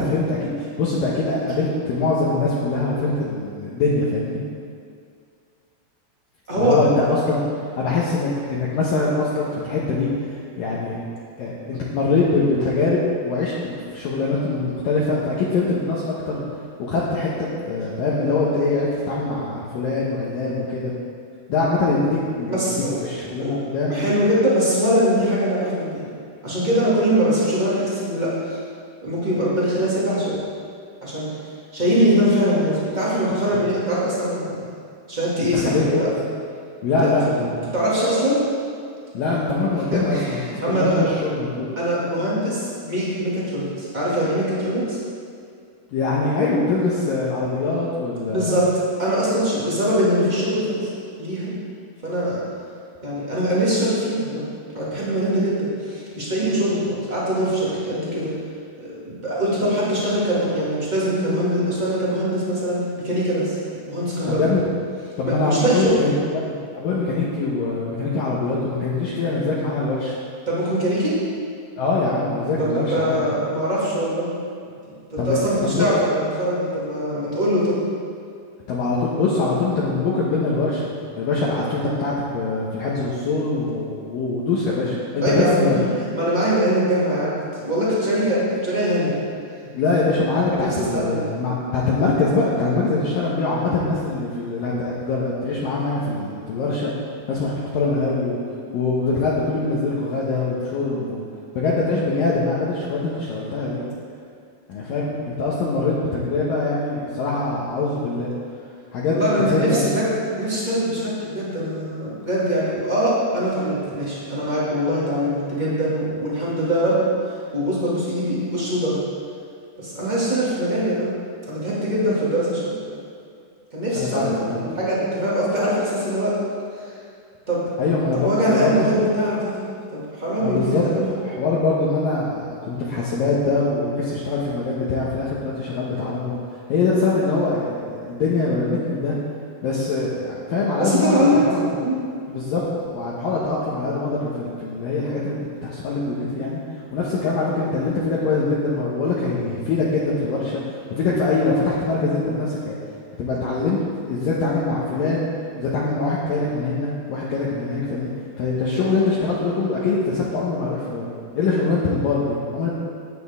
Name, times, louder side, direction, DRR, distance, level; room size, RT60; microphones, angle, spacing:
voice 1, 0.0-4.4 6.6-7.4 7.8-10.1 10.6-11.0 11.4-16.4 16.8-20.9 21.5-22.7 23.0-24.1 35.5-36.1 36.8-37.7 39.1-40.4 40.7-41.7 45.9-48.6 64.3-64.6 65.2-70.2 71.8-73.2 75.2-75.8 78.7-85.8 89.7-96.9 97.3-98.4 98.7-101.2 101.6-103.8 104.7-108.3 108.9-109.9 123.9-124.6 127.8-129.0 130.4-136.4 136.7-139.2 139.6-141.7 142.3-142.6 142.9-146.6 146.9-152.8 153.2-153.8 154.1-155.3 155.6-158.1 158.4-162.7, left 3 dB, 70° left, -6 dB, 2.4 m, -23 dB
voice 2, 6.5-6.8 22.5-23.0 23.4-23.6 23.9-26.0 26.4-28.6 29.0-30.4 31.0-31.3 31.7-34.6 35.1-36.1 37.0-37.1 37.7-38.4 39.9-41.0 41.7-45.0 48.3-48.7 49.0-50.9 51.2-51.5 52.0-52.4 53.0-54.4 54.7-58.3 58.7-64.4 65.2-66.0 70.4-71.1 72.6-74.3 74.6-74.7 75.1-77.8 85.2-89.2 90.5-91.3 109.1-117.0 117.3-119.0 119.8-121.1 121.5-122.8 123.7-126.3 126.8-126.9 127.5-127.6 128.1-131.1 140.8-141.4 141.8-141.9, equal, 25° right, -8 dB, 1.0 m, -22 dB
12.5 x 9.3 x 3.6 m, 2.3 s
omnidirectional pair, 4.9 m